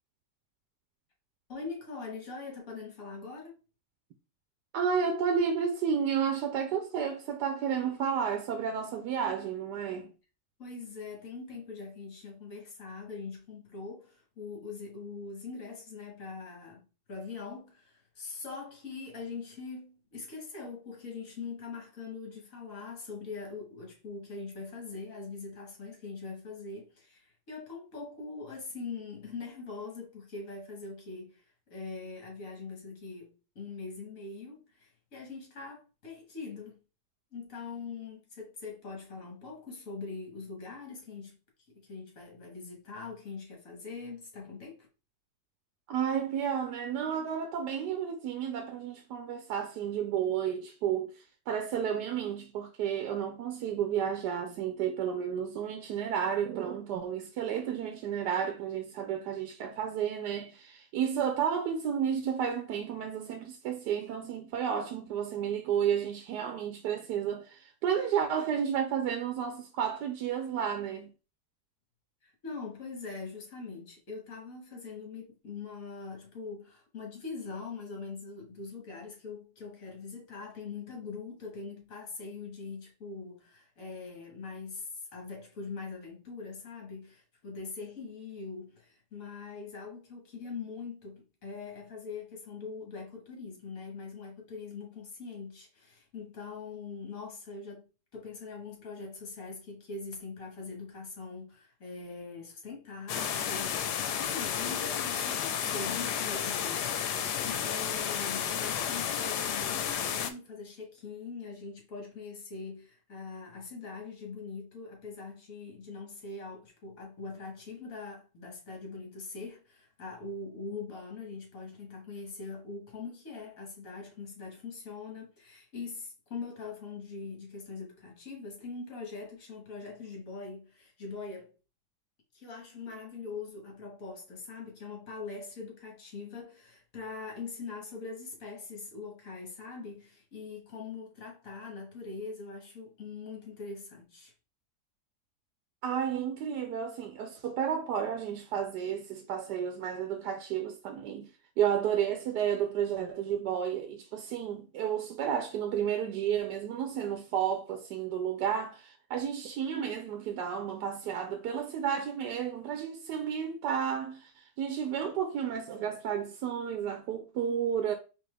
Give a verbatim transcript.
Oi, Nicole, joia, tá podendo falar agora? Ah, eu tô livre sim. Eu acho até que eu sei o que você tá querendo falar. É sobre a nossa viagem, não é? Pois é, tem um tempo já que a gente tinha conversado, a gente comprou o- os, os ingressos, né, para o avião, só que a gente esqueceu, porque a gente não tá marcando de falar sobre a- o, o- tipo, o que a gente vai fazer, as visitações que a gente vai fazer. E eu tô um pouco, assim, nervosa, porque vai fazer o quê? É, a viagem vai ser daqui um mês e meio, e a gente tá perdido. Então, você pode falar um pouco sobre os lugares que a gente, que, que a gente vai, vai visitar, o que a gente quer fazer? Você está com tempo? Ai, pior, né? Não, agora eu tô bem livrezinha, dá pra gente conversar assim de boa e, tipo, parece que você leu minha mente, porque eu não consigo viajar sem ter pelo menos um itinerário pronto, ou um esqueleto de um itinerário pra gente saber o que a gente quer fazer, né? Isso, eu tava pensando nisso já faz um tempo, mas eu sempre esquecia, então, assim, foi ótimo que você me ligou e a gente realmente precisa planejar o que a gente vai fazer nos nossos quatro dias lá, né? Não, pois é, justamente. Eu tava fazendo mi- uma, tipo, uma divisão, mais ou menos, do- dos lugares que eu, que eu quero visitar. Tem muita gruta, tem muito passeio de, tipo, é, mais, ave- tipo, de mais aventura, sabe? Tipo, descer rio. Mas algo que eu queria muito é, é fazer a questão do, do ecoturismo, né? Mas um ecoturismo consciente. Então, nossa, eu já tô pensando em alguns projetos sociais que, que existem para fazer educação é, sustentável. Assim, eu não sei se você entende sobre isso. Então, a gente consegue ir, fazer check-in, a gente pode conhecer a, a cidade de Bonito, apesar de, de não ser algo, tipo, a- o atrativo da, da cidade de Bonito ser a- o, o urbano, a gente pode tentar conhecer o como que é a cidade, como a cidade funciona. E s- como eu estava falando de, de questões educativas, tem um projeto que chama Projeto de Boy, de Boia, que eu acho maravilhoso a proposta, sabe? Que é uma palestra educativa para ensinar sobre as espécies locais, sabe? E como tratar a natureza, eu acho muito interessante. Ai, incrível, assim, eu super apoio a gente fazer esses passeios mais educativos também. Eu adorei essa ideia do projeto de boia e, tipo assim, eu super acho que no primeiro dia, mesmo não sendo o foco, assim, do lugar, a gente tinha mesmo que dar uma passeada pela cidade mesmo, pra gente se ambientar, a gente ver um pouquinho mais sobre as tradições, a cultura.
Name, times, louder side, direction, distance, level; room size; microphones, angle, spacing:
voice 1, 1.5-3.6 10.6-16.8 17.1-31.4 31.7-36.8 37.3-41.4 41.7-44.9 72.2-97.9 98.1-131.5 132.3-144.3, left 4 dB, 55° left, 1.8 m, -42 dB
voice 2, 4.7-10.1 45.9-51.1 51.5-71.1 145.8-151.3 151.6-167.9, right 8 dB, 85° right, 1.2 m, -32 dB
sound 1, 103.1-110.3, left 8 dB, 80° left, 1.2 m, -32 dB
4.3 x 3.7 x 3.3 m
omnidirectional pair, 1.8 m